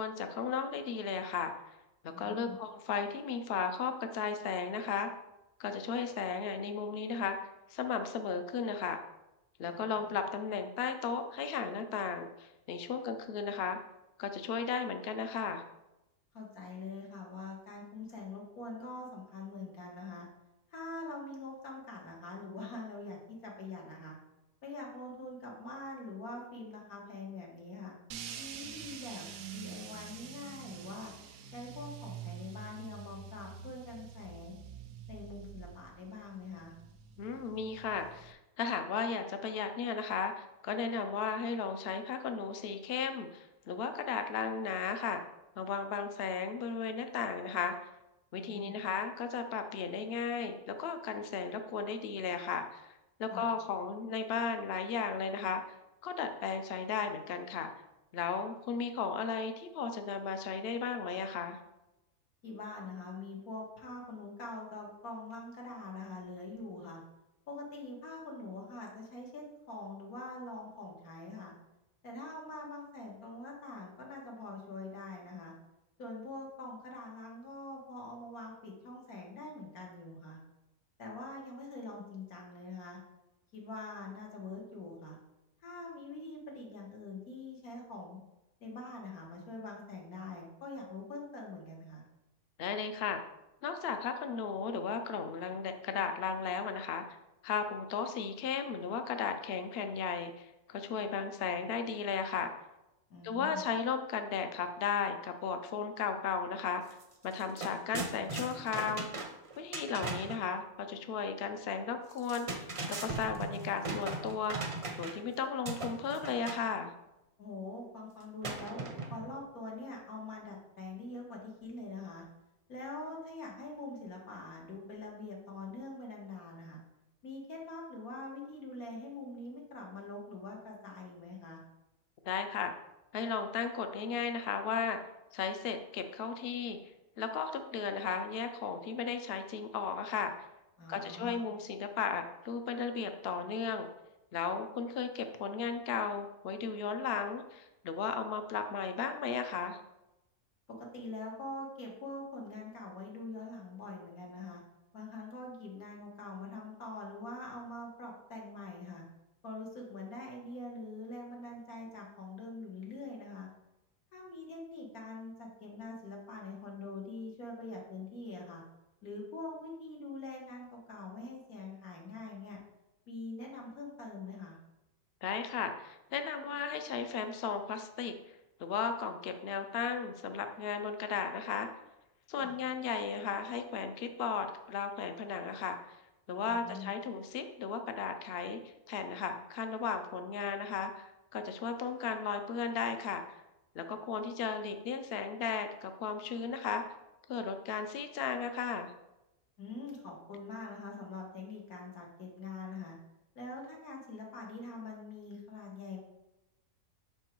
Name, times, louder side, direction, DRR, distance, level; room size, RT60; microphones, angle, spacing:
voice 1, 0.0-1.5 2.0-5.1 5.6-9.0 9.6-13.8 14.2-15.6 37.2-45.2 45.6-47.8 48.3-52.9 53.2-55.6 56.0-57.7 58.1-61.6 92.6-93.2 93.6-97.2 97.4-102.5 103.2-106.8 107.2-109.1 109.6-114.6 115.0-116.9 132.2-132.7 133.1-135.0 135.3-136.8 137.2-140.3 140.9-143.9 144.3-149.8 175.2-178.1 178.6-181.7 182.3-185.8 186.3-193.4 193.7-196.8 197.3-198.9, left 6 dB, 60° left, 7 dB, 0.6 m, -35 dB
voice 2, 2.1-2.6 9.7-10.2 16.3-20.3 20.7-24.2 24.6-27.9 28.4-31.1 31.5-34.5 35.1-36.7 48.4-48.8 53.3-53.5 62.4-67.0 67.5-71.5 72.0-75.5 76.0-80.4 81.0-83.0 83.5-85.2 85.6-88.2 88.6-92.0 103.1-103.6 117.4-122.2 122.7-126.8 127.2-131.6 140.8-141.4 150.8-154.6 154.9-159.0 159.4-163.5 164.1-168.6 169.0-172.6 173.1-174.6 182.4-182.5 186.5-186.9 199.6-203.0 203.4-206.0, left 3 dB, 80° left, -1 dB, 1.9 m, -44 dB
sound 1, 28.1-38.3, right 7 dB, 80° right, 1.1 m, -47 dB
sound 2, 106.9-107.0 107.3-110.4 112.1-115.3 115.7-116.7 118.4-119.3, right 3 dB, 35° right, 0.5 m, -39 dB
5.8 x 4.6 x 4.5 m, 0.95 s
omnidirectional pair, 1.5 m